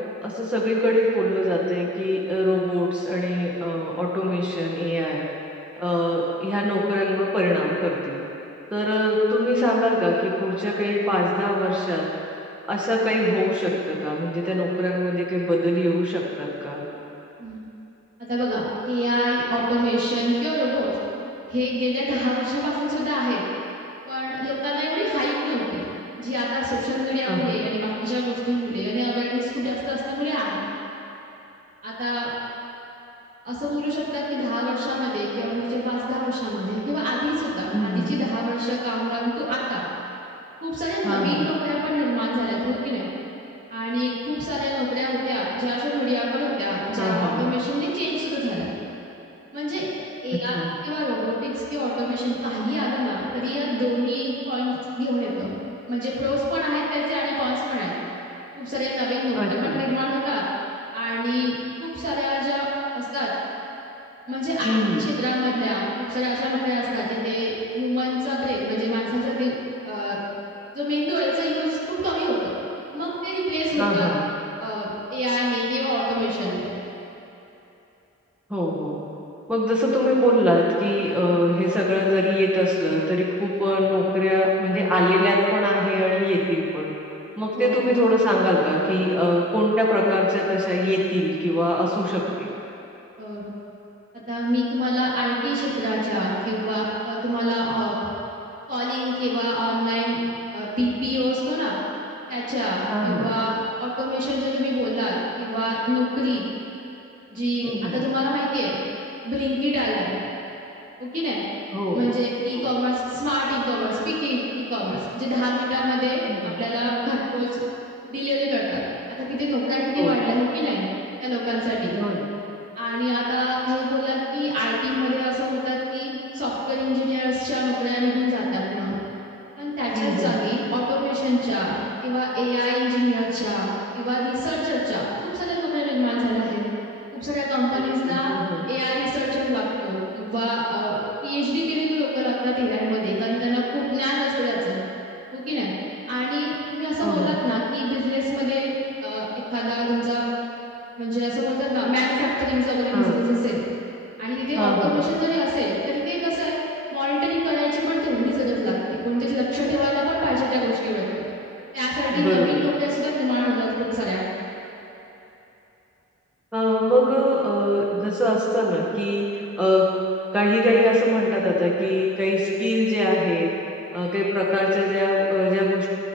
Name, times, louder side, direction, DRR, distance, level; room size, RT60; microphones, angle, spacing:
voice 1, 0.2-5.2 5.8-8.2 8.7-12.1 12.7-16.9 27.2-27.5 37.7-38.1 41.0-41.5 47.0-47.5 50.3-50.7 59.4-59.8 64.6-65.1 73.8-74.2 78.5-79.0 79.5-86.9 87.4-92.5 102.9-103.3 107.6-108.0 111.7-112.1 112.6-112.7 116.3-116.5 120.0-120.1 121.9-122.2 129.9-130.3 137.7-138.6 147.0-147.3 152.9-153.1 154.6-155.0 162.1-162.7 166.5-169.3 169.6-169.9 170.3-173.5 173.9-175.9, left 1 dB, 5° right, -5 dB, 1.5 m, -22 dB
voice 2, 18.3-20.9 21.5-23.4 24.1-25.8 26.2-30.6 31.8-32.3 33.4-39.8 40.6-43.1 43.7-48.7 49.5-49.9 50.2-50.5 50.8-55.5 55.9-57.9 58.6-60.4 60.9-61.5 61.8-62.7 62.9-63.3 64.3-69.5 69.8-70.2 70.7-72.4 72.9-74.1 74.6-76.6 87.5-87.8 93.2-93.4 94.3-97.9 98.7-100.2 100.5-101.8 102.3-106.4 107.3-108.8 109.2-110.2 111.0-111.4 111.9-117.6 118.1-118.8 119.2-120.9 121.2-122.0 122.8-129.0 129.6-136.6 137.1-138.3 138.7-144.8 145.3-145.7 146.1-148.7 149.0-150.3 151.0-153.6 154.2-156.6 156.9-161.3 161.7-164.3, equal, 40° right, -7 dB, 2.9 m, -25 dB
17.5 x 9.9 x 3.2 m, 2.9 s
head